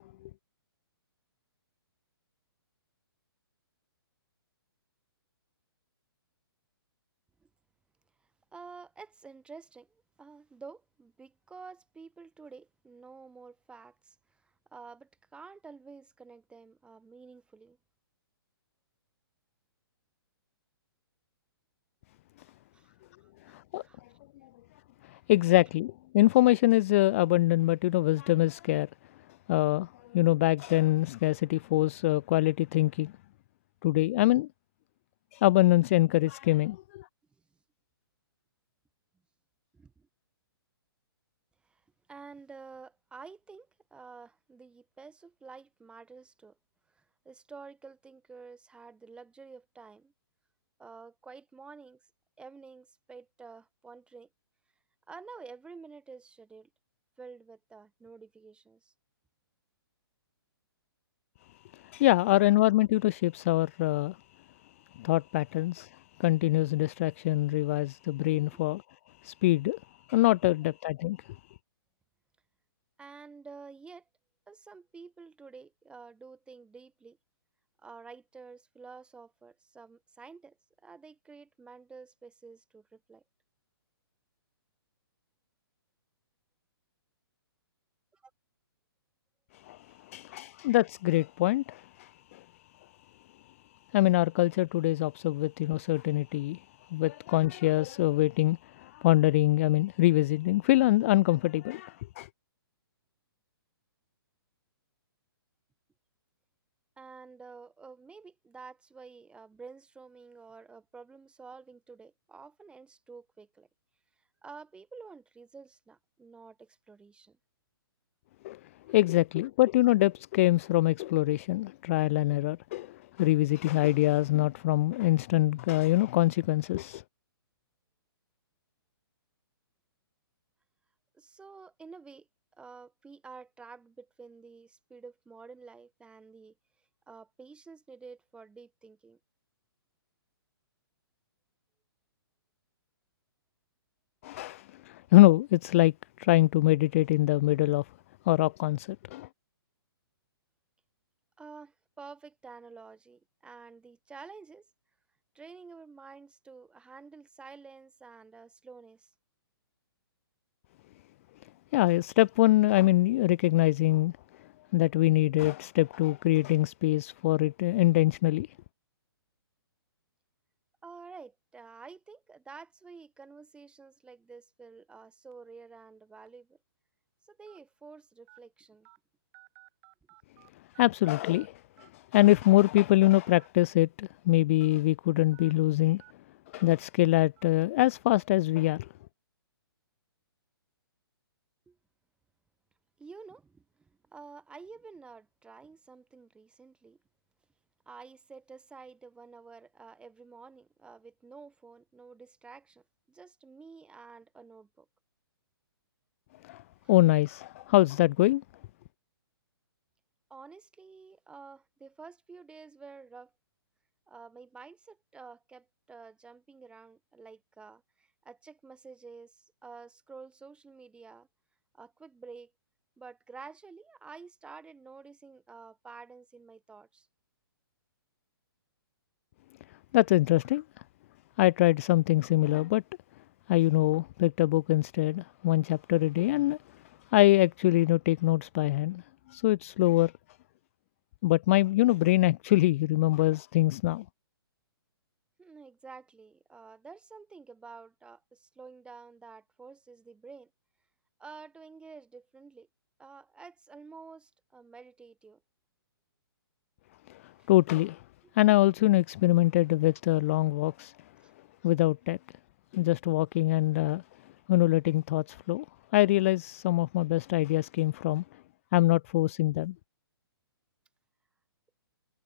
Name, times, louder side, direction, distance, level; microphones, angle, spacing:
voice 1, 8.5-14.2 14.4-17.8 22.7-22.9 23.2-23.3 23.8-24.0 25.1-25.2 39.7-40.1 41.6-41.8 42.1-46.6 46.9-50.1 50.8-52.0 52.4-54.3 55.1-56.7 57.2-58.9 61.8-61.9 68.3-68.6 70.4-70.6 73.0-74.1 74.5-77.2 77.8-80.5 80.8-83.2 88.1-88.3 89.9-90.0 90.4-90.5 107.0-113.7 114.4-117.4 131.1-132.3 132.6-136.5 137.1-139.2 151.4-154.6 155.3-159.1 170.8-176.6 177.3-178.9 191.7-191.8 193.0-197.0 197.9-204.8 206.8-206.9 210.3-213.3 214.1-221.3 221.7-222.5 223.0-227.1 245.4-250.5 251.2-252.7 253.0-255.4 257.4-257.5 258.2-258.3 261.2-261.3, right 4 dB, 10° right, 1.5 m, -50 dB
voice 2, 23.5-23.8 25.1-28.9 29.5-33.1 33.8-34.5 35.3-37.1 61.9-64.2 65.0-65.9 66.2-68.8 69.2-69.8 70.1-70.6 70.8-71.2 89.7-89.8 90.1-92.4 93.9-96.6 96.9-102.3 118.4-118.6 118.9-127.0 144.2-147.8 148.3-149.3 161.7-164.1 164.7-168.5 180.8-181.5 182.1-186.0 186.5-188.9 206.4-206.6 206.9-208.4 229.9-230.6 231.4-232.8 233.5-236.6 237.1-239.0 239.3-240.1 241.2-244.0 257.1-257.2 257.5-258.0 258.4-260.9 261.6-262.2 262.7-264.0 264.5-265.6 265.9-268.2 268.7-269.7, left 17 dB, 35° left, 0.3 m, -24 dB
sound 1, 175.3-175.5 176.3-176.4 177.5-177.6 178.3-178.4 178.8-179.0 179.3-180.5 180.7-181.5 181.8-181.9 183.2-183.5 183.8-183.9 185.3-185.5 186.0-186.1 186.6-186.7 187.4-187.5, right 32 dB, 35° right, 2.6 m, -56 dB
figure-of-eight pair, 130°, 13 cm